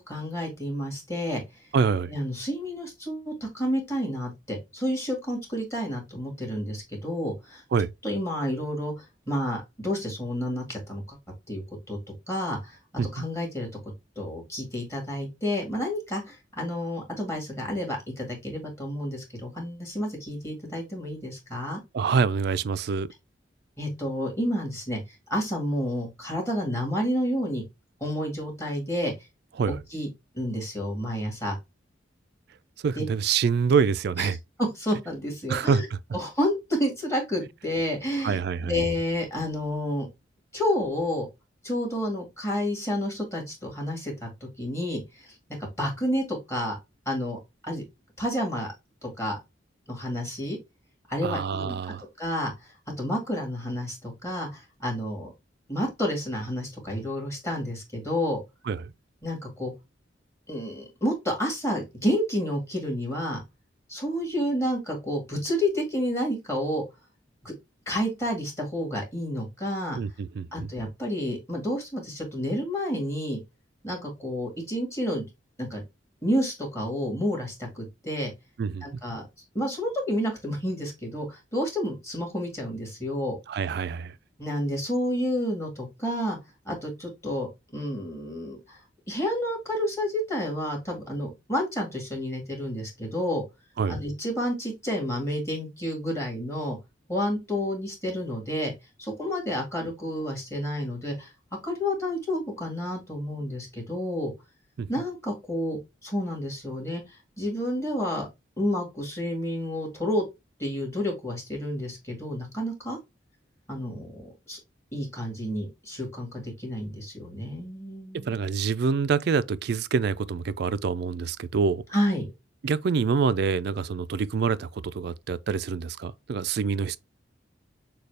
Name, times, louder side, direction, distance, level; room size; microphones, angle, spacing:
voice 1, 0.1-1.4 2.1-7.6 8.0-11.2 11.5-11.6 11.9-12.0 12.3-12.8 13.1-13.7 14.2-21.8 23.8-25.0 25.3-27.7 28.0-29.1 29.9-30.1 30.3-31.6 33.0-33.1 34.2-34.3 34.6-35.9 36.1-40.1 40.5-41.3 41.6-45.3 45.6-46.8 47.1-47.8 48.2-48.7 49.0-49.4 49.9-50.6 51.1-51.8 52.2-52.5 53.0-55.3 55.7-58.4 59.2-59.7 60.5-63.4 63.9-66.8 67.4-67.5 67.9-70.0 70.5-73.4 73.8-75.3 75.6-75.8 76.2-78.3 78.8-79.3 79.5-83.4 84.4-86.4 86.7-88.8 89.1-93.4 93.9-96.8 97.1-98.7 99.0-101.3 101.6-104.3 104.9-107.0 107.4-108.3 108.6-110.2 110.6-113.0 113.7-114.6 114.9-118.3 121.9-122.3, equal, 15° left, 1.9 m, -30 dB
voice 2, 1.7-2.1 7.7-7.9 13.0-13.2 21.9-23.1 29.6-29.8 32.8-34.4 35.5-35.8 38.2-38.7 51.2-52.0 58.7-58.9 70.0-70.7 78.6-78.9 83.5-84.1 93.8-94.0 104.8-104.9 118.1-121.8 122.6-127.0, right 5 dB, 60° right, 0.3 m, -26 dB
6.5 x 2.3 x 3.3 m
head